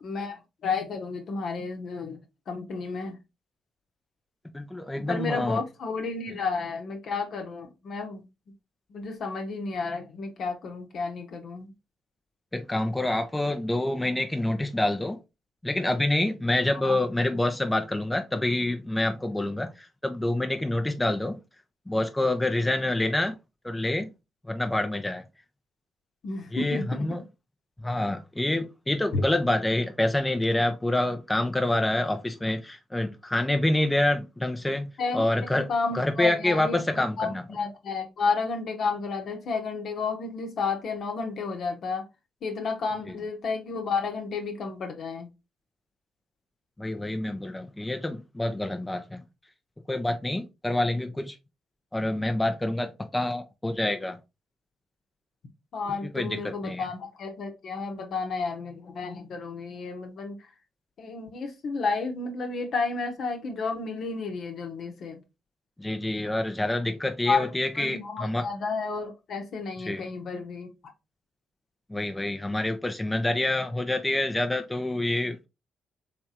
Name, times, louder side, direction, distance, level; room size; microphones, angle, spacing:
voice 1, 0.0-3.2 5.1-8.3 8.9-11.7 16.8-17.0 26.2-27.1 29.1-29.2 35.0-35.2 35.5-36.8 37.2-42.1 42.4-45.3 55.7-60.4 61.0-65.2 67.3-67.5 67.8-70.7, left 4 dB, 60° left, 1.0 m, -31 dB
voice 2, 4.5-5.6 12.5-15.2 15.6-21.4 21.9-23.4 23.6-24.1 24.5-25.2 26.5-27.2 27.8-35.7 35.9-37.4 46.8-49.2 49.9-51.4 51.9-54.2 56.1-56.9 65.8-68.5 69.9-70.1 71.9-75.5, left 1 dB, 15° left, 0.6 m, -27 dB
3.5 x 3.4 x 2.8 m
hypercardioid pair, 45°, 0 cm